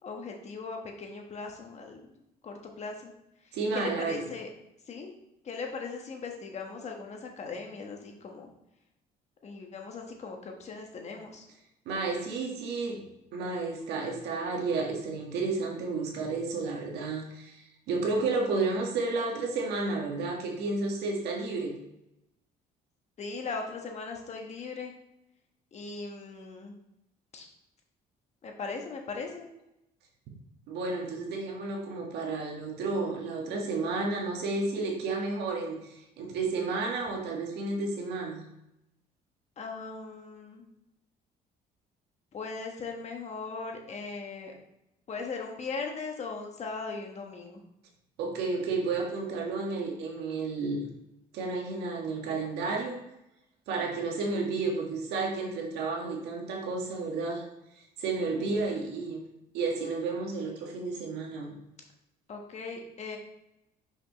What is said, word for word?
objetivo a pequeño plazo, al corto plazo. Sí, ¿Qué le mae, la verdad. parece? ¿Sí? ¿Qué le parece si investigamos algunas academias así como y vemos así como qué opciones tenemos? Mae, sí, sí, mae, está, está, haría- estaría interesante buscar eso, la verdad. Yo creo que lo podremos hacer la otra semana, ¿verdad? ¿Qué piensa usted? ¿Está libre? Sí, la otra semana estoy libre y mm, me parece, me parece. Bueno, entonces dejémoslo como para el otro, la otra semana. No sé si le queda mejor en, entre semana o tal vez fines de semana. Am, puede ser mejor, eh, puede ser un viernes o un sábado y un domingo. Ok, ok, voy a apuntarlo en el, en el, ya no dije nada, en el calendario para que no se me olvide, porque usted sabe que entre el trabajo y tanta cosa, ¿verdad? Se me olvida y, y, y así nos vemos el otro fin de semana. Ok, eh,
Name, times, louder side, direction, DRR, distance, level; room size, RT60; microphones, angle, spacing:
voice 1, 0.0-2.1 2.4-3.1 3.4-4.5 4.9-5.1 5.4-8.5 9.4-11.5 23.2-24.9 25.7-26.7 27.3-27.5 28.4-29.5 39.6-40.7 42.3-44.5 45.1-47.6 58.2-58.9 62.3-63.2, left 4 dB, 40° left, 2 dB, 1.3 m, -39 dB
voice 2, 3.5-4.2 11.8-13.0 13.3-21.7 30.7-38.4 48.2-50.8 51.3-53.0 53.7-57.4 57.8-59.2 59.5-61.6, right 3 dB, 85° right, 0 dB, 1.5 m, -32 dB
5.9 x 5.2 x 3.1 m, 0.87 s
cardioid pair, 110°, 17 cm